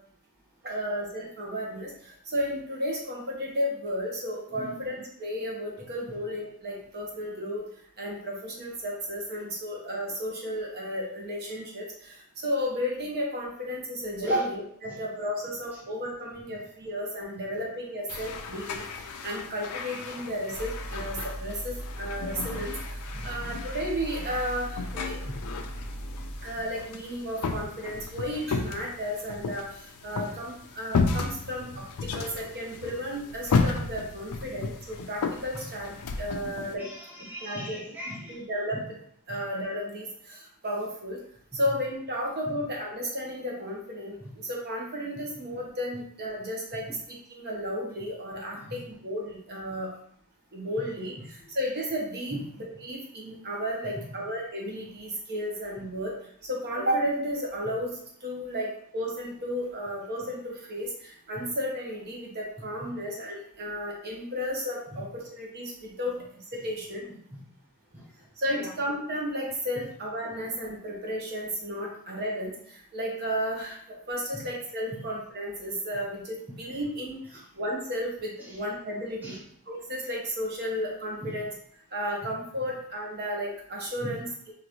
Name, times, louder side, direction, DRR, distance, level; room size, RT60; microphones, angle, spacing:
voice 1, 0.6-7.6 8.0-22.7 23.2-25.2 26.4-31.8 32.1-35.9 36.2-36.8 37.4-37.8 38.3-38.8 39.3-41.2 41.5-46.8 47.1-49.9 50.5-56.1 56.4-57.9 58.2-58.7 58.9-66.2 66.6-67.0 68.4-79.4 79.7-81.5 81.9-84.5, equal, 50° right, -2 dB, 1.0 m, -33 dB
sound 1, 18.1-36.7, left 4 dB, 85° left, 0.4 m, -34 dB
sound 2, 20.5-26.6, right 1 dB, 30° left, 0.7 m, -38 dB
voice 2, 23.1-23.5 25.2-25.4 36.4-38.4 38.7-38.8 44.2-44.3 45.5-45.6 46.9-47.0 48.5-48.8 52.3-52.4 67.3-67.4 67.9-68.1 68.6-68.7 78.4-78.6 79.2-79.4 81.2-81.3 84.0-84.1, equal, 10° right, -6 dB, 0.6 m, -39 dB
3.8 x 2.6 x 3.0 m, 0.65 s
head